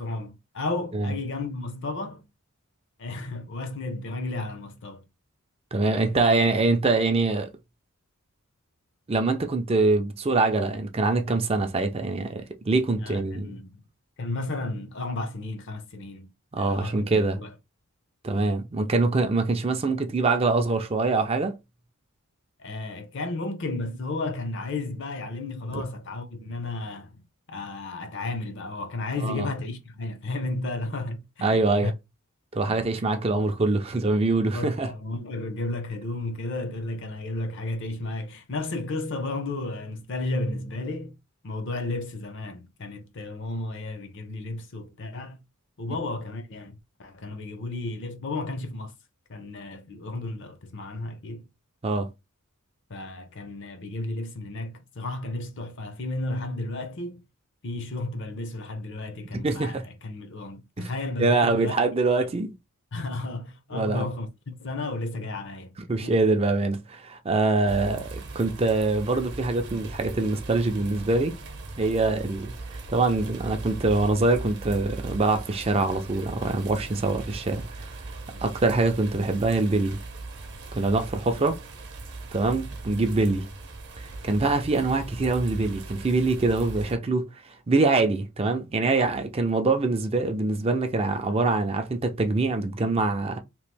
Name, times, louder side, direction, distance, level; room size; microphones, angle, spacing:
voice 1, 0.0-2.2 3.0-5.0 6.1-6.2 13.0-13.7 14.2-16.3 16.6-17.5 22.6-27.2 27.5-31.9 33.1-33.2 34.5-41.1 41.4-45.4 45.8-48.9 49.3-51.5 52.9-57.2 57.6-61.7 62.2-62.3 62.9-65.7 66.0-66.2 78.3-78.5, left 2 dB, 55° left, 0.7 m, -33 dB
voice 2, 5.7-7.5 9.1-13.5 16.5-17.4 18.2-21.5 25.7-25.8 29.2-29.5 31.4-31.9 32.6-34.9 51.8-52.1 59.4-59.8 60.8-60.9 61.2-62.6 63.7-64.1 65.9-71.3 71.8-78.0 78.4-80.0 80.7-81.6 82.3-83.4 84.0-93.4, right 3 dB, 25° right, 0.4 m, -24 dB
sound 1, 67.7-87.0, right 3 dB, 50° right, 0.8 m, -39 dB
3.0 x 2.4 x 3.3 m
head